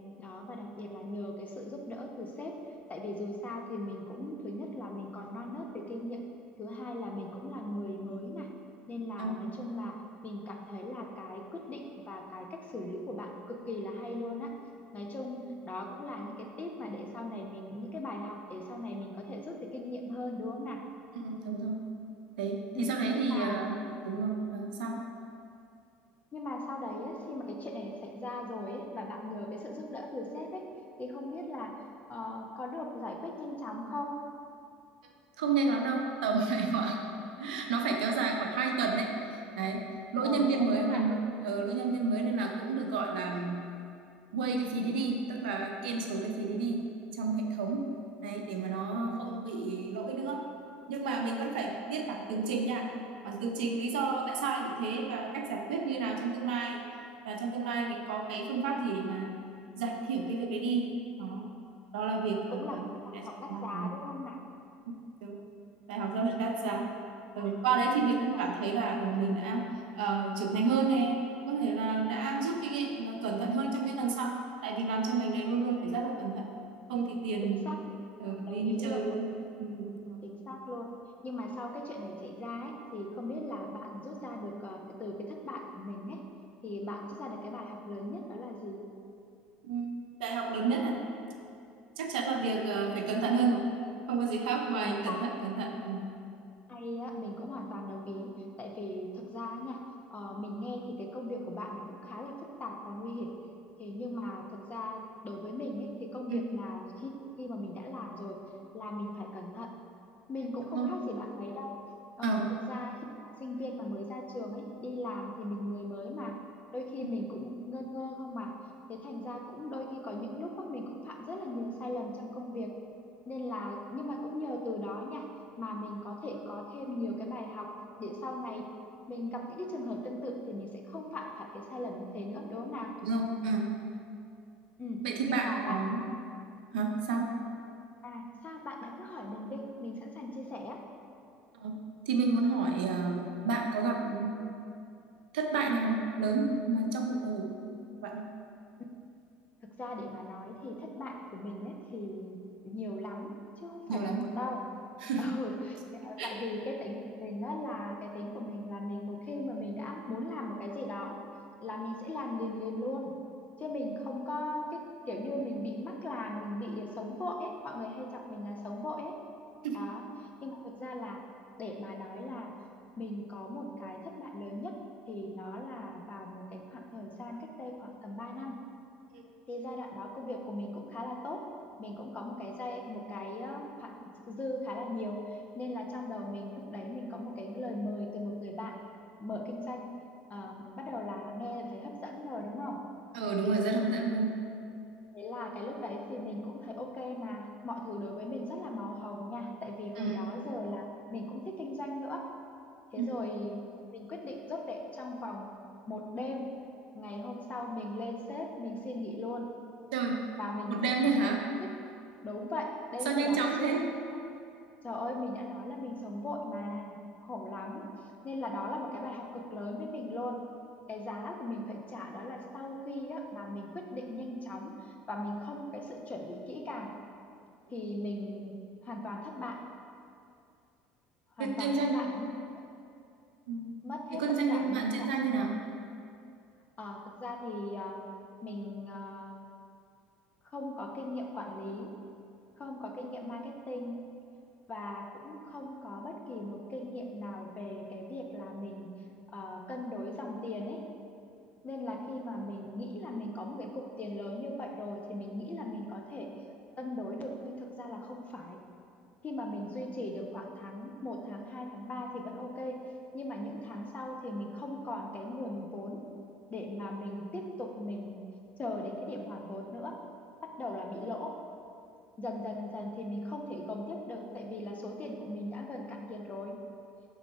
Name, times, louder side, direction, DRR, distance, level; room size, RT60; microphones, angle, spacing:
voice 1, 0.2-2.6 2.9-6.2 6.6-8.5 8.9-10.0 10.2-14.5 14.9-20.8 22.7-23.6 26.3-30.6 31.0-31.7 32.1-34.2 40.2-41.0 48.9-49.1 62.5-62.8 63.2-64.4 66.7-66.8 67.4-67.5 68.3-68.4 77.4-78.0 78.5-79.0 80.2-80.9 81.2-86.2 86.6-88.8 94.7-95.2 96.7-98.3 98.6-99.8 100.1-103.4 103.8-108.4 108.7-109.7 110.3-111.7 112.2-116.3 116.7-118.5 118.9-122.7 123.3-125.3 125.6-127.7 128.0-128.7 129.1-132.9 134.8-135.8 138.0-140.8 149.6-152.4 152.6-154.6 155.2-161.2 161.6-163.1 163.6-169.1 169.7-171.2 171.6-172.5 173.0-174.8 175.1-178.6 179.5-181.4 181.8-188.8 189.2-189.9 190.3-192.8 195.1-200.8 201.1-202.2 202.9-203.6 203.9-205.5 205.9-206.5 206.9-209.5 210.4-210.7 212.2-213.9 214.8-217.8 218.2-220.4 220.9-226.9 227.7-228.5 228.8-229.6 231.4-232.3 233.8-235.1 236.8-238.0 238.4-239.4 240.5-241.9 242.6-244.0 244.7-248.9 249.3-250.8 251.6-256.3 256.8-258.6 259.2-262.8 263.1-266.0 266.5-268.2 268.6-270.0 270.4-271.4 272.2-276.6, left 1 dB, 30° left, 2 dB, 0.9 m, -39 dB
voice 2, 21.2-21.8 22.4-23.8 24.0-25.0 35.4-37.0 37.4-39.8 40.1-43.6 44.3-46.8 47.1-47.8 48.2-50.4 50.9-52.9 53.2-56.8 57.2-59.4 59.8-60.9 61.2-61.5 61.9-62.9 63.1-63.9 65.2-65.4 65.9-66.8 67.3-69.7 69.9-76.4 76.9-77.7 78.2-79.3 79.6-80.2 89.6-89.9 90.2-91.0 92.0-93.6 94.1-96.0 106.3-106.5 110.7-110.9 112.2-112.5 117.0-117.1 133.0-133.7 135.0-136.1 136.7-137.3 141.5-141.8 142.1-144.4 145.3-147.5 148.0-148.3 153.9-154.3 155.0-155.2 156.2-156.3 169.6-169.8 179.1-179.2 193.1-194.3 200.0-200.3 203.0-203.2 209.9-210.2 210.7-211.4 213.1-213.8 231.4-232.0 233.5-233.8 234.1-235.6, right 4 dB, 85° right, 3 dB, 0.6 m, -31 dB
6.3 x 3.8 x 4.6 m, 2.5 s
hypercardioid pair, 75°, 5 cm